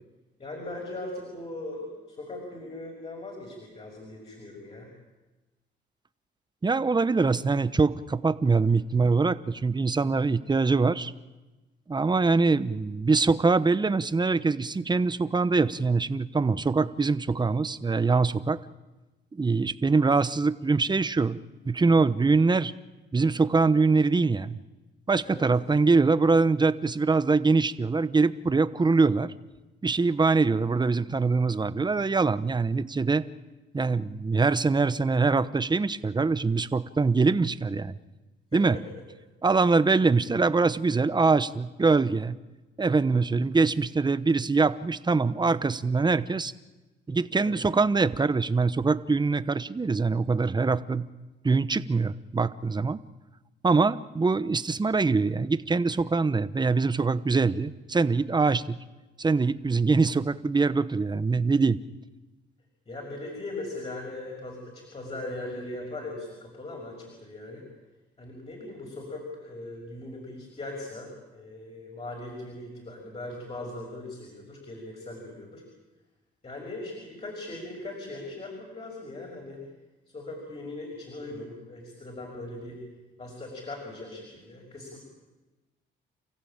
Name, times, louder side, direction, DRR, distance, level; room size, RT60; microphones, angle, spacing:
voice 1, 0.4-4.9 25.2-25.5 38.5-38.8 47.3-47.6 62.9-67.6 68.2-75.6 76.4-79.6 80.1-82.8 83.2-85.0, left 2 dB, 30° left, 0 dB, 6.0 m, -39 dB
voice 2, 6.6-11.1 11.9-18.6 19.4-22.7 23.1-24.6 25.1-29.3 29.8-33.2 33.7-37.9 38.5-38.8 39.4-42.4 42.8-46.5 47.1-51.0 51.4-53.0 53.6-58.8 59.2-61.8, right 4 dB, 20° right, 14 dB, 1.0 m, -23 dB
29.0 x 15.5 x 8.8 m, 1.1 s
cardioid pair, 90°, 20 cm